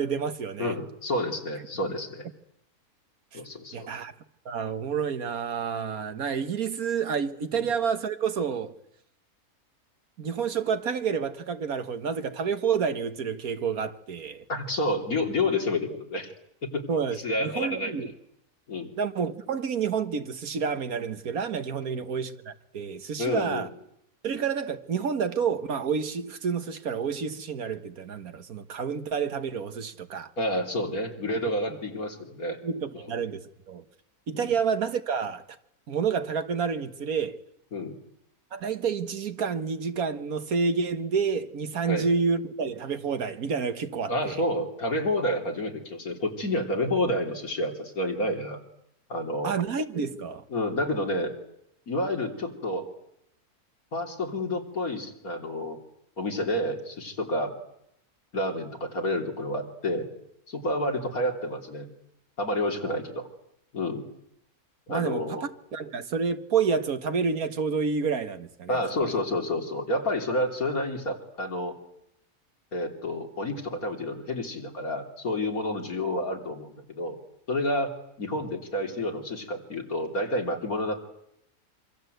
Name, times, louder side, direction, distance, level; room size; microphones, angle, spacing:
voice 1, 0.0-0.8 3.3-3.4 3.7-4.1 4.5-8.7 10.2-14.4 16.9-18.1 19.0-23.7 24.2-30.3 32.6-33.8 34.3-35.4 35.9-37.4 38.5-44.4 49.4-50.5 62.8-63.0 64.9-69.1, right 6 dB, 80° right, 1.9 m, -29 dB
voice 2, 0.6-2.3 3.3-3.9 7.5-7.7 14.5-16.3 16.6-16.9 17.2-17.9 18.7-18.9 21.8-22.1 23.2-23.7 30.4-32.6 32.9-33.0 34.3-34.5 37.7-38.0 41.8-42.1 44.1-48.6 49.1-49.6 50.5-51.4 51.9-52.9 53.9-55.8 56.2-57.6 58.3-60.1 60.5-61.9 62.4-63.3 63.7-64.1 64.9-65.4 68.7-71.8 72.7-77.2 77.5-77.9 78.2-81.1, left 1 dB, 80° left, 3.8 m, -29 dB
26.5 x 25.5 x 8.0 m
omnidirectional pair, 1.5 m